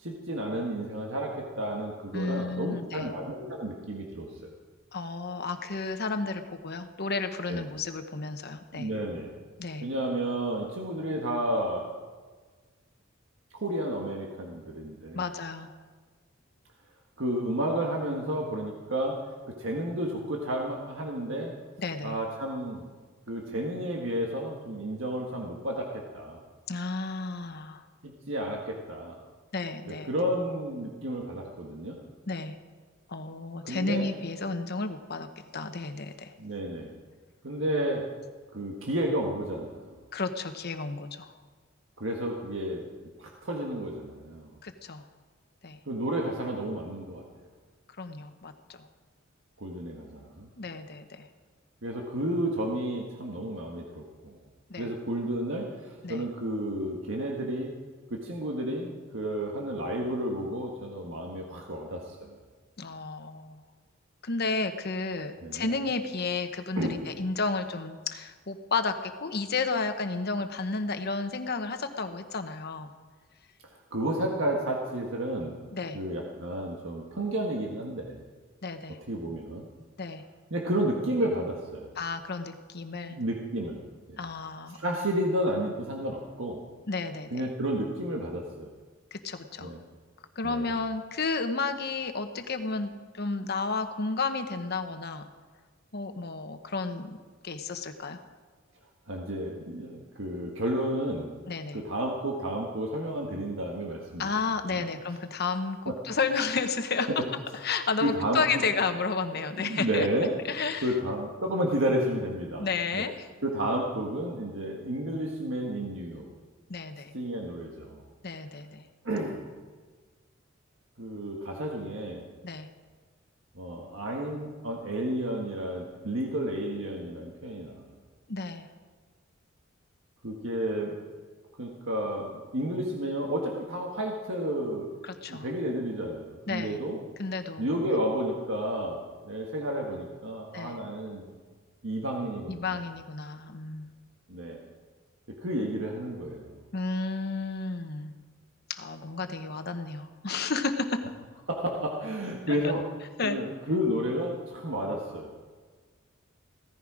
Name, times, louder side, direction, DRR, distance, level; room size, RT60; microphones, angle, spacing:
voice 1, 0.0-4.3 7.5-7.6 8.7-9.3 9.8-11.9 13.5-15.2 17.2-19.2 19.5-21.5 22.0-22.9 23.3-26.4 28.0-29.2 30.0-32.0 33.6-34.1 36.4-36.9 37.4-38.0 38.5-40.0 42.0-42.8 43.2-44.5 45.9-47.2 49.6-50.5 51.8-54.4 54.8-57.7 58.1-62.4 65.4-65.7 66.7-67.0 73.9-75.7 75.9-78.2 79.1-79.7 80.5-81.9 83.1-83.8 84.1-84.2 84.7-86.6 87.3-88.7 89.6-89.8 90.4-90.7 99.1-101.3 101.7-104.3 104.7-104.8 105.8-106.0 107.1-107.2 108.0-108.7 109.3-110.3 110.8-112.7 112.9-113.0 113.4-116.3 117.1-118.0 119.0-119.5 121.0-122.2 123.5-128.0 130.2-131.0 131.6-134.9 135.3-137.0 137.6-141.3 141.8-142.7 144.3-144.6 145.4-146.5 151.5-152.8 153.2-155.3, right 1 dB, 70° right, 0 dB, 1.7 m, -31 dB
voice 2, 2.1-3.1 4.9-8.9 9.6-9.9 15.1-15.7 21.8-22.1 26.7-27.8 29.5-30.1 32.3-32.6 33.1-35.3 35.5-36.3 40.1-41.3 44.6-45.0 45.6-45.8 48.0-48.5 50.6-51.3 54.7-54.9 56.0-56.3 62.8-63.6 64.2-72.9 75.7-76.0 78.6-79.0 80.0-80.2 82.0-83.2 84.2-84.8 86.9-87.5 89.1-89.7 90.4-95.3 95.9-97.2 97.4-98.2 101.5-101.8 104.2-105.8 106.0-107.2 107.6-110.1 110.5-110.9 112.6-113.3 116.7-117.1 118.2-118.9 122.4-122.7 128.3-128.7 135.0-135.5 136.5-136.8 137.2-137.7 140.5-140.8 142.5-143.9 146.7-148.1 148.7-151.0 152.5-152.6 153.2-153.4, left 4 dB, 55° left, 8 dB, 1.0 m, -32 dB
16.5 x 14.5 x 5.0 m, 1.4 s
head